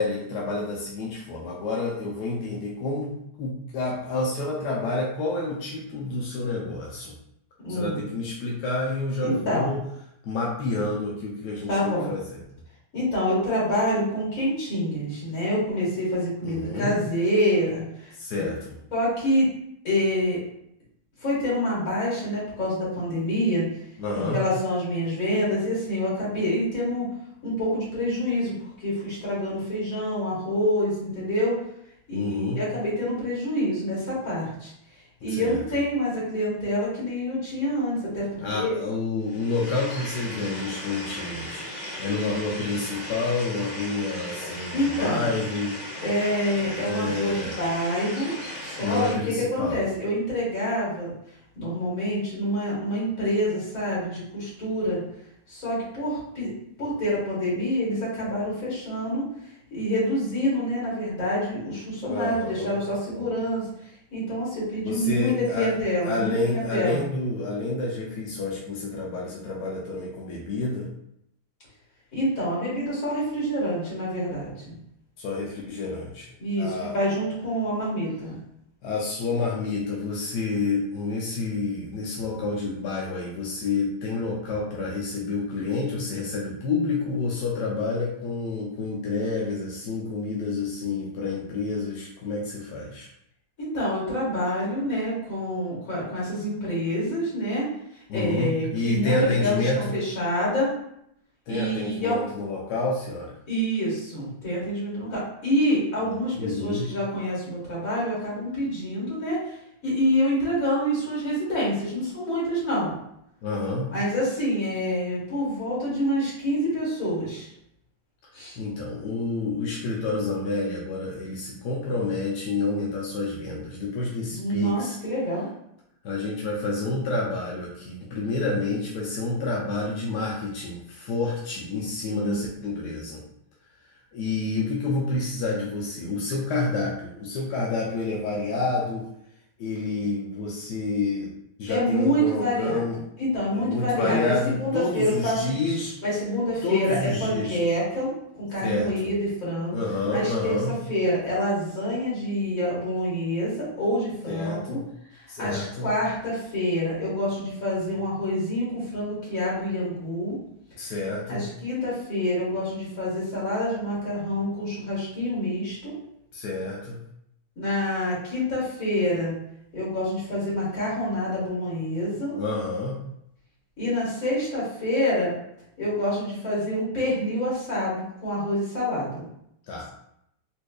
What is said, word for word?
Ele trabalha da seguinte forma. Agora eu vou entender como o, a, a senhora trabalha, qual é o título do seu negócio. A senhora hum. tem que me explicar e eu já então, vou mapeando aqui o que a gente tá vai fazer. Então, eu trabalho com quentinhas, né? Eu comecei a fazer comida uhum. caseira. Certo. Só que eh, foi tendo uma baixa, né, por causa da pandemia, uhum. em relação às minhas vendas, e assim, eu acabei tendo um pouco de prejuízo, porque fui estragando feijão, arroz, entendeu? E, uhum. e acabei tendo prejuízo nessa parte. E certo. eu não tenho mais a clientela que nem eu tinha antes, até porque... Ah, o, o local que você vende os quentinhos é numa rua principal, uma rua assim, então, bairro? É, é uma rua de bairro. Só que o que, que acontece? Eu entregava normalmente numa uma empresa, sabe, de costura. Só que por, por ter a pandemia, eles acabaram fechando e reduzindo, né, na verdade, os funcionários, ah, deixaram só segurança. Então, assim, eu pedi você, muita clientela. Além, além, do, além das refeições que você trabalha, você trabalha também com bebida? Então, a bebida é só refrigerante, na verdade. Só refrigerante. Isso, ah, vai junto com a marmita. A sua marmita, você, nesse, nesse local de bairro aí, você tem local para receber o cliente? Você recebe público ou só trabalha com, com entregas, assim, comidas assim, para empresas? Como é que você faz? Então, eu trabalho, né, com, com, com essas empresas, né? Uhum. É, e que tem atendimento? Estão fechada. Tem atendimento e, no local, senhora? Isso, tem atendimento no local. E algumas pessoas uhum. que já conhecem o meu trabalho acabam pedindo, né? E, e eu entregando em suas residências. Não são muitas, não. Uhum. Mas assim, é por volta de umas quinze pessoas. Então, o, o escritório Zambelli agora ele se compromete em aumentar suas vendas. Depois desse Pix, nossa, que legal. A gente vai fazer um trabalho aqui. Primeiramente, vai ser um trabalho de marketing forte em cima dessa empresa. E o que, que eu vou precisar de você? O seu cardápio. O seu cardápio ele é variado, ele você já é tem muito um variado. Então, é muito, muito variado. Segunda-feira eu faço. Mas segunda-feira é panqueca com carne moída e frango. Uhum, Mas uhum. terça-feira é lasanha de bolonhesa ou de frango. Certo. Às quarta-feira eu gosto de fazer um arrozinho com frango quiabo e angu. Certo. Às quinta-feira eu gosto de fazer salada de macarrão com churrasquinho misto. Certo. Na quinta-feira eu gosto de fazer macarronada bolonhesa. Uhum. E na sexta-feira eu gosto de fazer um pernil assado com arroz e salada. Tá.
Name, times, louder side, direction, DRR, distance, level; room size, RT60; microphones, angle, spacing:
voice 1, 0.0-7.1 7.7-9.8 10.2-12.4 16.4-17.0 18.1-18.8 24.0-24.5 32.1-32.6 35.3-35.6 38.4-45.8 46.6-47.6 48.8-49.8 62.0-62.7 63.1-63.3 64.8-65.7 66.0-70.9 75.2-76.3 76.6-77.0 78.8-93.1 98.1-99.9 101.5-103.4 106.3-106.9 113.4-113.9 118.6-125.0 126.0-133.2 134.1-139.1 139.6-141.3 141.6-143.0 143.5-145.9 146.6-147.6 148.6-149.1 149.7-150.7 154.3-154.8 155.3-155.9 160.8-161.5 166.3-167.0 172.3-173.0 179.7-179.8, left 3 dB, 90° left, -3 dB, 1.2 m, -29 dB
voice 2, 7.6-8.0 9.2-9.7 11.7-12.1 12.9-18.1 18.9-19.5 19.8-20.4 21.2-23.7 24.1-27.1 27.4-31.5 32.1-34.7 35.2-38.7 44.7-45.3 46.0-48.3 48.6-51.1 51.6-55.0 55.5-56.5 56.8-59.3 59.7-63.6 64.1-67.1 72.1-74.7 76.4-78.4 93.6-97.7 98.1-100.7 101.5-102.2 103.5-109.6 109.8-112.9 113.9-117.5 118.3-118.6 124.3-125.5 132.1-132.4 132.7-132.9 141.7-142.8 143.2-145.4 146.0-148.1 148.4-149.8 150.1-150.6 150.9-154.8 155.4-160.4 161.3-166.0 167.6-169.3 169.7-172.3 173.8-175.3 175.8-179.2, equal, 55° left, -7 dB, 2.0 m, -27 dB
sound 1, 39.3-49.2, left 1 dB, 35° left, 0.7 m, -37 dB
4.3 x 2.6 x 2.3 m, 0.76 s
omnidirectional pair, 1.7 m